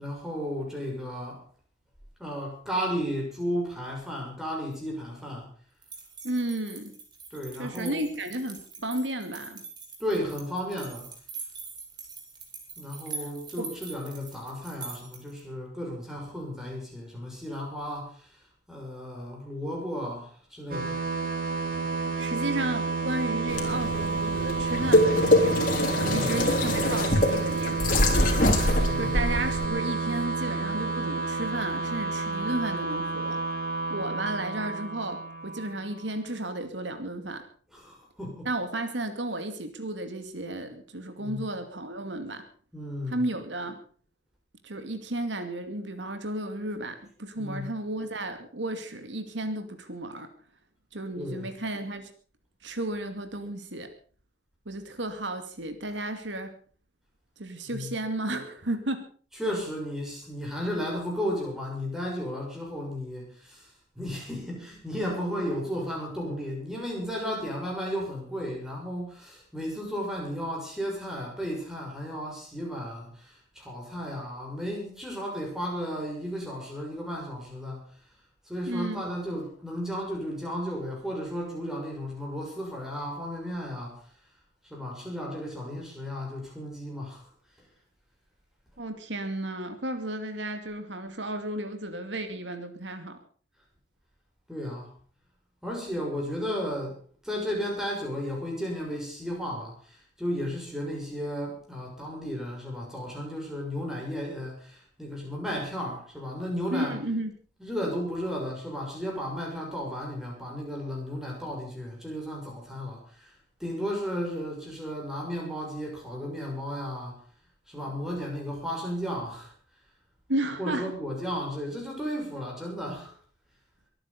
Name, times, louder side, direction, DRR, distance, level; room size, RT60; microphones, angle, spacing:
voice 1, 0.0-1.4 2.2-5.5 7.3-8.0 10.0-11.1 12.8-21.0 26.0-26.4 28.8-29.2 37.7-38.5 41.2-41.4 42.7-43.2 47.4-47.7 51.1-51.5 57.6-57.9 59.4-77.8 78.4-84.1 84.6-87.3 94.5-94.9 95.6-107.0 107.6-113.3 113.6-117.2 117.7-119.5 120.6-123.2, equal, 5° right, -2 dB, 6.7 m, -34 dB
sound 1, 5.8-15.4, right 4 dB, 25° right, 4.0 m, -43 dB
voice 2, 6.2-6.9 7.6-9.6 13.6-13.7 21.7-25.7 26.0-27.8 28.9-33.4 33.9-37.5 38.4-42.5 43.1-43.8 44.6-50.3 50.9-52.1 52.6-53.9 54.7-56.5 57.4-59.1 78.7-79.0 88.8-93.2 106.7-107.3 120.3-120.9, right 1 dB, 90° right, 7 dB, 2.5 m, -33 dB
sound 2, 20.7-36.1, right 4 dB, 50° right, 3.6 m, -30 dB
sound 3, 23.5-29.6, left 1 dB, 50° left, 3.5 m, -24 dB
23.0 x 9.8 x 5.5 m, 0.43 s
head